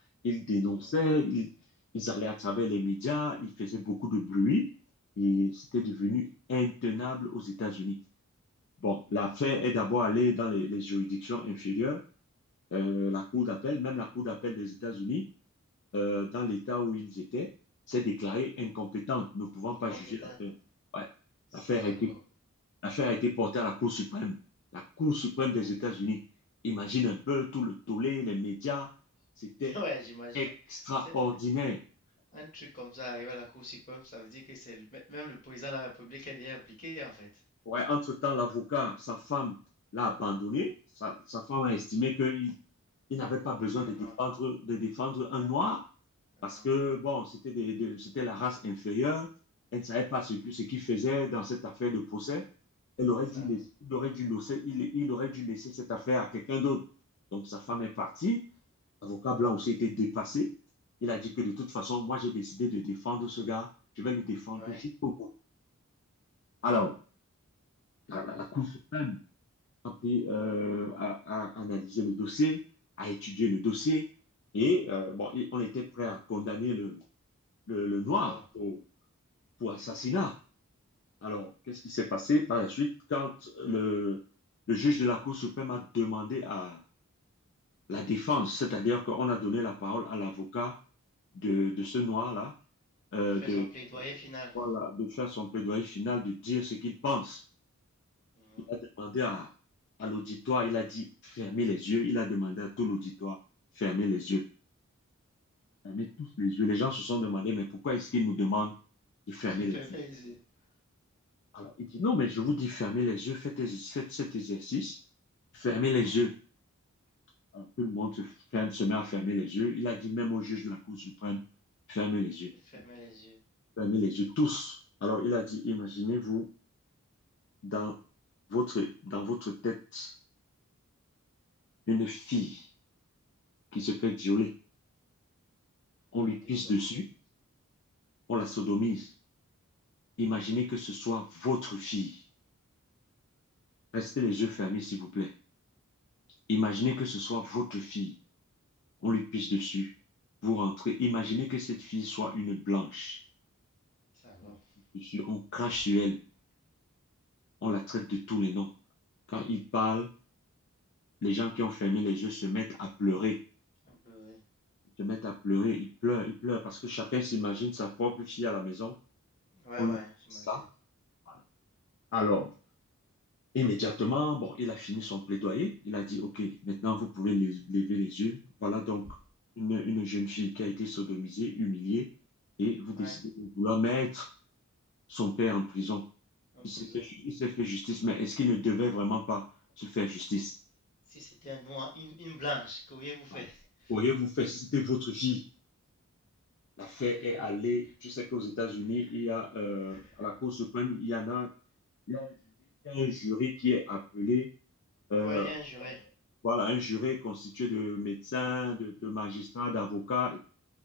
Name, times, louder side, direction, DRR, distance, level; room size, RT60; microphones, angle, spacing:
voice 1, 0.2-1.5 1.9-4.7 5.2-8.0 8.8-12.0 12.7-15.3 15.9-17.5 17.9-20.5 20.9-21.1 21.5-22.1 22.8-24.4 24.7-26.2 26.6-28.9 29.4-29.8 30.3-31.8 37.7-39.6 39.9-40.7 41.0-42.6 43.1-45.8 46.4-49.3 49.7-52.4 53.0-56.8 57.3-58.5 59.0-60.5 61.0-63.7 64.0-65.3 66.6-67.0 68.1-69.2 69.8-72.6 73.0-74.1 74.5-77.0 77.7-78.8 79.6-80.4 81.2-84.2 84.7-86.8 87.9-90.7 91.3-92.5 93.1-93.7 94.5-97.4 98.7-99.5 100.0-103.4 103.7-104.5 105.8-108.7 109.3-109.8 111.5-115.0 115.5-116.4 117.5-121.4 121.9-122.5 123.8-126.5 127.6-128.0 128.5-130.1 131.9-132.7 133.7-134.5 136.1-137.1 138.3-139.1 140.2-142.2 143.9-145.3 146.5-148.2 149.0-149.9 150.4-153.2 154.5-154.6 154.9-156.2 157.6-158.7 159.3-160.1 161.2-163.4 165.0-169.0 169.8-170.0 170.3-170.6 171.3-171.4 172.1-172.5 173.5-179.0 179.6-182.1 182.6-184.3 185.1-186.0 186.6-189.4 189.8-190.5 193.3-193.4 193.9-195.4 196.8-201.5 202.1-202.3 202.8-204.5 205.1-205.5 206.4-210.4, left 3 dB, 55° left, -1 dB, 0.4 m, -31 dB
voice 2, 19.7-20.4 21.5-21.7 29.6-30.5 31.0-31.1 32.3-37.3 43.8-44.1 45.3-45.8 46.5-46.7 53.3-53.5 64.6-64.8 78.2-78.4 93.4-94.6 98.3-98.7 109.5-110.4 122.7-123.4 136.4-136.7 154.2-154.6 163.8-164.4 169.5-170.6 183.0-183.2 186.5-187.1 191.1-193.9 196.9-197.1 199.9-200.1 205.2-206.1, left 1 dB, 35° left, -2 dB, 0.9 m, -42 dB
2.7 x 2.1 x 2.3 m, 0.36 s
head